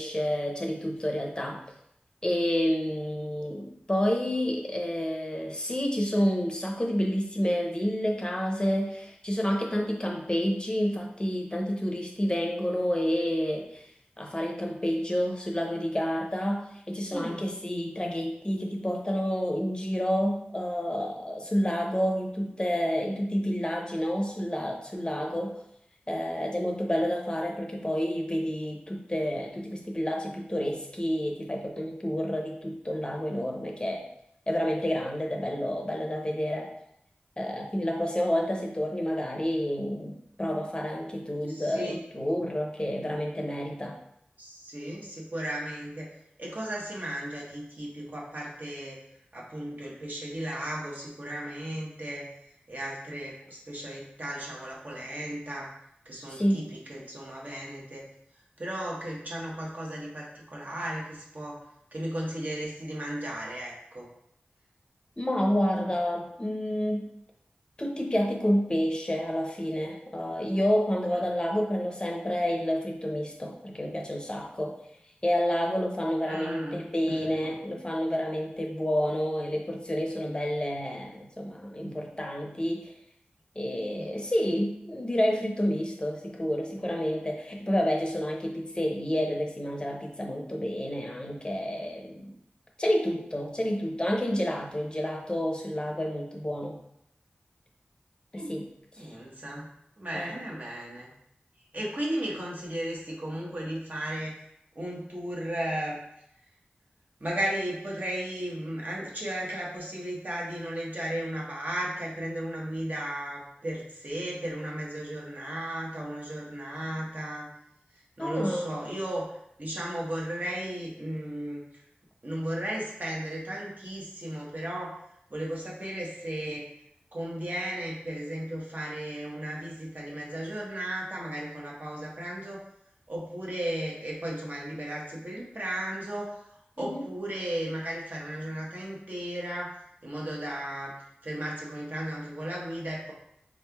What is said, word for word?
c'è, c'è di tutto in realtà. E poi eh, sì, ci sono un sacco di bellissime ville, case, ci sono anche tanti campeggi, infatti tanti turisti vengono e a fare il campeggio sul lago di Garda e ci sono anche sì, traghetti che ti portano in giro eh, sul lago, in, tutte- in tutti i villaggi, no? Sul, la- sul lago. Eh, ed è molto bello da fare perché poi vedi tutte- tutti questi villaggi pittoreschi e ti fai proprio un tour di tutto il lago enorme che è veramente grande ed è bello, bello da vedere. Eh, quindi la prossima volta se torni magari prova a fare anche tu il, il Sì, tour che veramente merita. sì, sicuramente. E cosa si mangia di tipico, a parte appunto il pesce di lago, sicuramente, e altre specialità, diciamo la polenta, che sono Sì. tipiche, insomma, venete, però che hanno qualcosa di particolare che si può, che mi consiglieresti di mangiare, ecco. Ma guarda, mm, tutti i piatti con pesce alla fine. Uh, io quando vado al lago prendo sempre il fritto misto perché mi piace un sacco e al lago lo fanno veramente Ah, bene, lo fanno veramente buono e le porzioni sono belle, insomma, importanti. E sì, direi il fritto misto, sicuro, sicuramente. E poi vabbè, ci sono anche pizzerie dove si mangia la pizza molto bene, anche... C'è di tutto, c'è di tutto, anche il gelato, il gelato sul lago è molto buono. Eh sì. pensa, Eh. bene, bene. E quindi mi consiglieresti comunque di fare un tour, eh, magari potrei, mm, an- c'è anche la possibilità di noleggiare una barca e prendere una guida per sé, per una mezza giornata, una giornata, non lo so. Ah, Io, diciamo, vorrei, mm, non vorrei spendere tantissimo, però volevo sapere se conviene, per esempio, fare una visita di mezza giornata, magari con la pausa pranzo, oppure, e poi insomma liberarsi per il pranzo, mhm. oppure magari fare una giornata intera in modo da fermarsi ogni tanto anche con la guida e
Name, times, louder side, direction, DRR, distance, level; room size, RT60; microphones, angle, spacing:
voice 1, 0.0-1.6 2.2-13.9 14.2-25.6 26.1-34.0 34.5-36.7 37.4-44.0 56.3-56.7 65.2-67.1 67.8-74.8 75.2-82.9 83.6-92.3 92.8-96.8 98.3-98.7 98.9-99.1 100.1-100.3 118.2-118.7 136.8-137.0, equal, 25° left, 0 dB, 0.6 m, -29 dB
voice 2, 17.1-17.4 41.5-42.0 44.4-46.1 46.4-49.0 49.3-52.3 52.7-55.7 56.0-58.0 58.6-61.6 61.9-64.1 71.1-71.2 76.2-76.8 77.1-77.5 83.9-84.0 98.3-98.5 99.0-99.7 100.0-101.1 101.7-104.4 104.7-106.0 107.2-117.5 118.2-119.3 119.6-121.6 122.2-125.0 125.3-126.7 127.1-132.6 133.1-136.3 136.8-139.7 140.0-140.9 141.2-143.1, right 1 dB, 50° right, -3 dB, 0.9 m, -35 dB
3.7 x 3.2 x 2.2 m, 0.76 s
cardioid pair, 40°, 4 cm